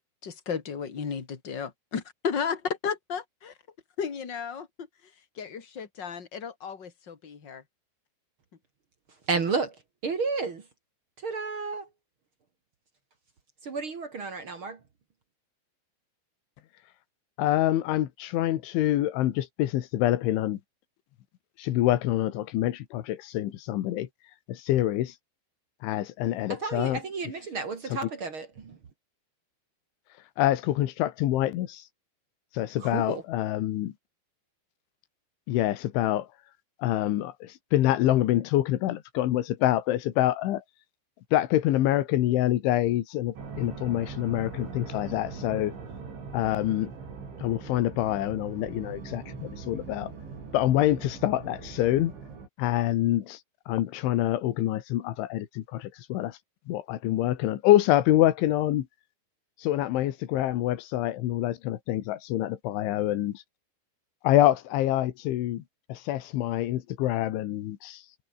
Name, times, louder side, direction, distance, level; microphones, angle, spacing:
voice 1, 0.2-3.6 4.0-7.6, left 6 dB, 30° left, 2.5 m, -34 dB
voice 2, 9.3-9.7 10.0-10.6 11.2-11.9 13.6-14.8 26.5-28.8 32.9-33.2, right 4 dB, 45° right, 1.8 m, -31 dB
voice 3, 17.4-20.6 21.6-24.1 24.5-25.1 25.8-27.0 27.9-28.0 30.4-31.8 32.5-33.9 35.5-36.3 36.8-40.6 41.3-45.7 46.3-46.9 47.4-50.1 50.5-52.1 52.6-53.4 53.7-56.4 56.7-58.9 59.6-63.4 64.2-65.6 65.9-68.2, left 14 dB, 90° left, 4.0 m, -26 dB
sound 1, 43.4-52.5, right 5 dB, 80° right, 9.4 m, -41 dB
omnidirectional pair, 5.3 m